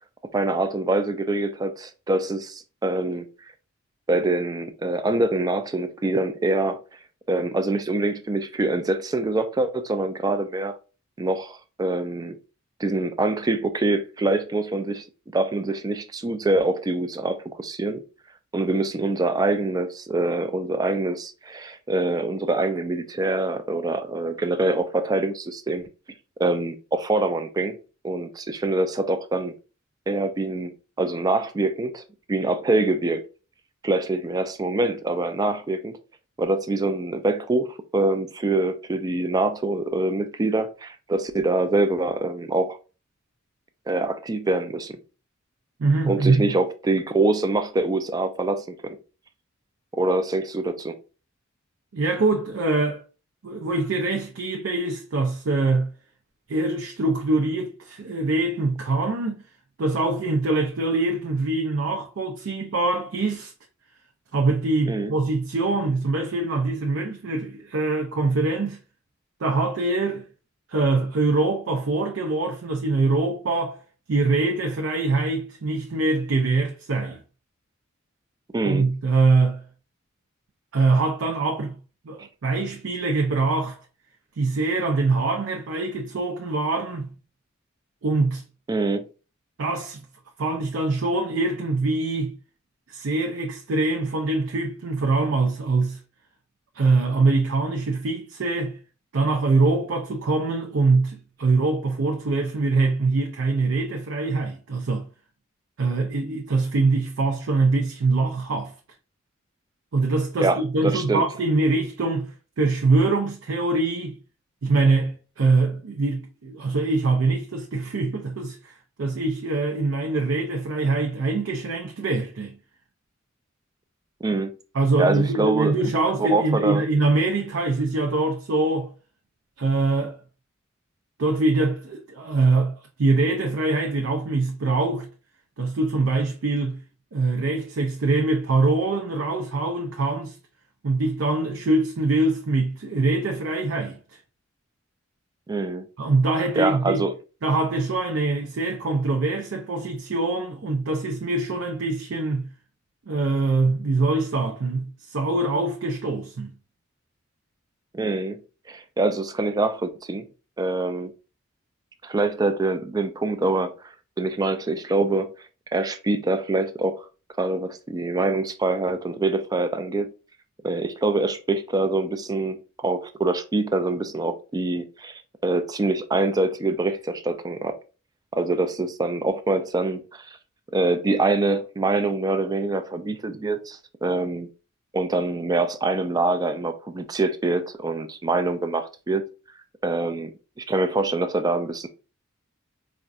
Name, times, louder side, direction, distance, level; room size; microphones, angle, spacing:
voice 1, 0.3-3.5 4.1-6.8 7.3-10.7 11.2-12.4 12.8-15.0 15.3-18.0 18.5-25.9 26.4-27.8 28.0-29.5 30.1-32.0 32.3-33.2 33.8-36.0 36.4-42.8 43.9-45.0 46.0-49.0 49.9-51.0 64.9-65.1 78.5-78.9 82.2-82.3 88.7-89.1 110.4-111.2 124.2-124.5 125.0-125.8 126.2-126.8 145.5-145.9 146.6-147.1 157.9-158.4 158.7-160.3 160.6-161.1 162.0-165.3 165.7-167.1 167.4-170.1 170.6-177.8 178.3-180.4 180.7-184.5 184.9-189.2 189.8-190.3 190.6-191.9, right 2 dB, 20° right, 0.3 m, -25 dB
voice 2, 45.8-46.5 51.9-53.0 53.4-55.9 56.5-59.4 59.8-63.5 64.3-68.8 69.4-70.2 70.7-73.8 74.1-77.2 78.7-79.6 80.7-81.7 82.0-83.8 84.4-87.1 88.0-88.4 89.6-90.0 90.4-92.3 92.9-96.0 96.7-98.8 99.1-105.1 105.8-108.7 109.9-114.2 114.6-118.7 119.0-122.5 124.7-128.9 129.6-130.2 131.2-135.1 135.6-136.8 137.1-140.4 140.8-144.0 146.0-147.1 147.4-152.5 153.1-156.5, right 3 dB, 75° right, 0.5 m, -23 dB
4.3 x 2.5 x 2.4 m
head